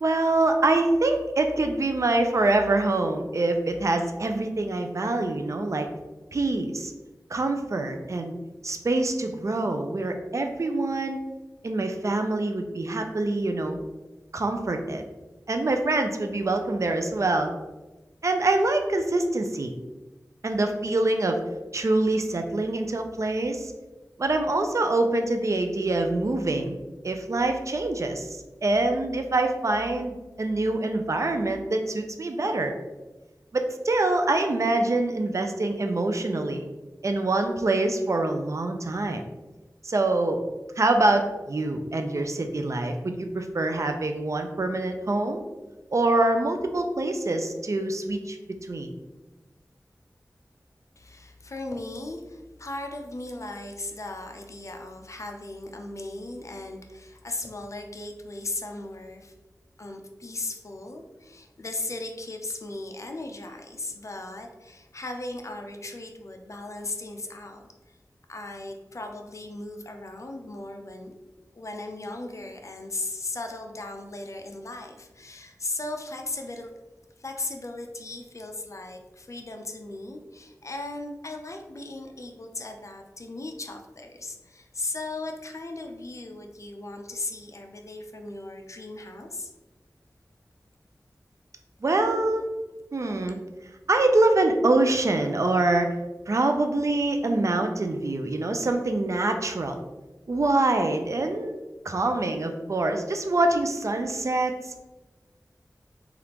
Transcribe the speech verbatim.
Well, I think it could be my forever home if it has everything I value, you know, like peace, comfort, and space to grow, where everyone in my family would be happily, you know, comforted. And my friends would be welcome there as well. And I like consistency and the feeling of truly settling into a place. But I'm also open to the idea of moving if life changes and if I find a new environment that suits me better. But still, I imagine investing emotionally in one place for a long time. So, how about you and your city life? Would you prefer having one permanent home or multiple places to switch between? For me, part of me likes the idea of having a main and a smaller gateway somewhere um, peaceful. The city keeps me energized, but having a retreat would balance things out. I'd probably move around more when when I'm younger and settle down later in life. So flexibility flexibility feels like freedom to me, and I like being able to adapt to new chapters. So what kind of view would you want to see every day from your dream house? Well, hmm, I'd love an ocean or probably a mountain view, you know, something natural, wide, and calming, of course. Just watching sunsets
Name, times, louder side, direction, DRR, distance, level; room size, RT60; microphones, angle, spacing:
voice 1, 0.0-5.9 6.3-6.9 7.3-8.3 8.6-11.2 11.6-13.8 14.3-15.0 15.5-17.5 18.2-19.7 20.4-21.4 21.7-23.7 24.2-32.7 33.5-36.7 37.0-39.2 39.8-40.4 40.8-45.4 45.9-48.4 48.6-48.9 91.8-92.5 92.9-93.4 93.9-96.0 96.3-99.8 100.3-101.5 101.8-104.8, right 2 dB, 50° right, 5 dB, 0.4 m, -25 dB
voice 2, 51.0-59.3 59.8-68.0 68.3-71.1 71.6-76.7 77.2-89.5, left 2 dB, 50° left, 3 dB, 0.4 m, -37 dB
3.4 x 2.4 x 2.9 m, 1.1 s
wide cardioid pair, 60°, 7 cm